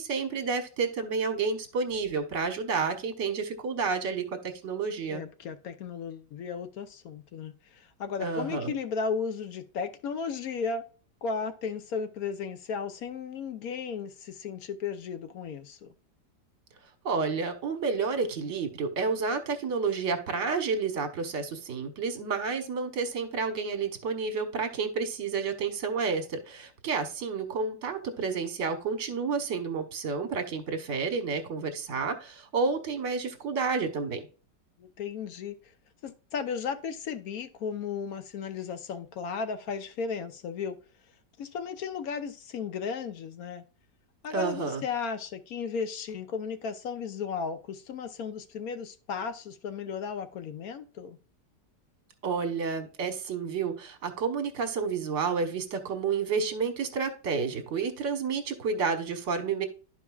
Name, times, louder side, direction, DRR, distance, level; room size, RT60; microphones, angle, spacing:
voice 1, 0.0-5.2 8.2-8.7 17.0-34.3 44.3-44.8 52.2-59.6, right 5 dB, 45° right, 6 dB, 1.5 m, -30 dB
voice 2, 5.1-10.8 11.2-15.9 34.8-35.5 36.0-40.8 41.4-43.6 44.2-51.2, left 5 dB, 65° left, 9 dB, 1.1 m, -35 dB
12.0 x 4.7 x 2.3 m, 0.36 s
omnidirectional pair, 1.9 m